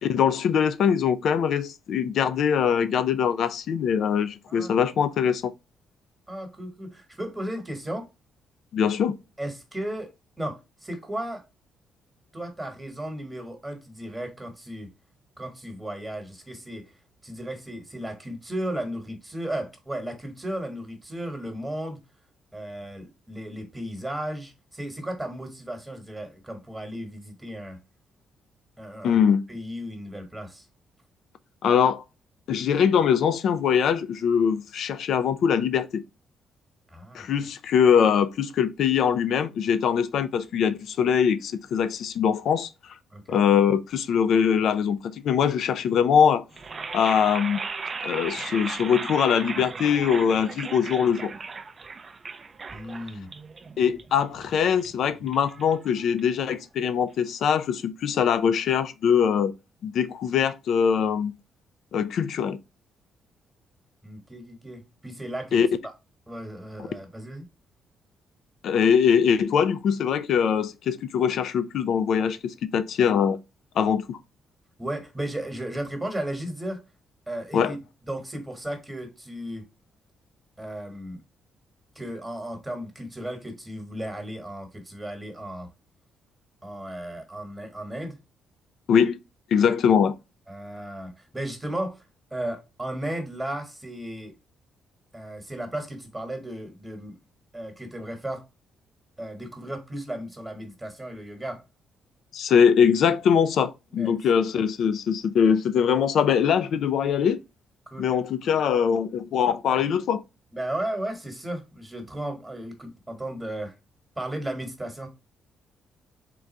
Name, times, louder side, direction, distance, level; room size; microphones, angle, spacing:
voice 1, 0.0-5.5 8.7-9.2 29.0-29.4 31.6-32.0 32.5-36.0 37.1-42.7 43.3-46.4 46.9-47.6 48.0-51.3 53.8-59.5 59.8-61.3 61.9-62.6 65.5-65.7 68.6-73.4 73.8-74.2 77.5-77.7 88.9-89.2 89.5-90.1 102.3-107.4 108.0-110.2, left 7 dB, 70° left, 0.4 m, -22 dB
voice 2, 6.3-8.1 9.4-10.1 10.4-11.4 12.3-14.9 15.4-16.9 17.2-22.0 22.5-27.8 28.8-29.2 29.5-30.7 36.9-37.5 43.1-43.4 52.7-53.3 64.0-65.6 66.3-67.5 74.8-76.8 77.3-77.8 78.1-79.6 80.6-81.2 81.9-85.7 86.6-88.2 90.5-92.0 92.3-94.3 95.1-97.2 97.5-98.4 99.2-101.6 103.9-104.2 107.9-108.1 110.5-113.8 114.1-115.1, right 1 dB, 10° right, 1.2 m, -35 dB
sound 1, 46.5-56.6, right 4 dB, 35° right, 0.4 m, -37 dB
3.8 x 2.3 x 4.0 m
cardioid pair, 90°, 0 cm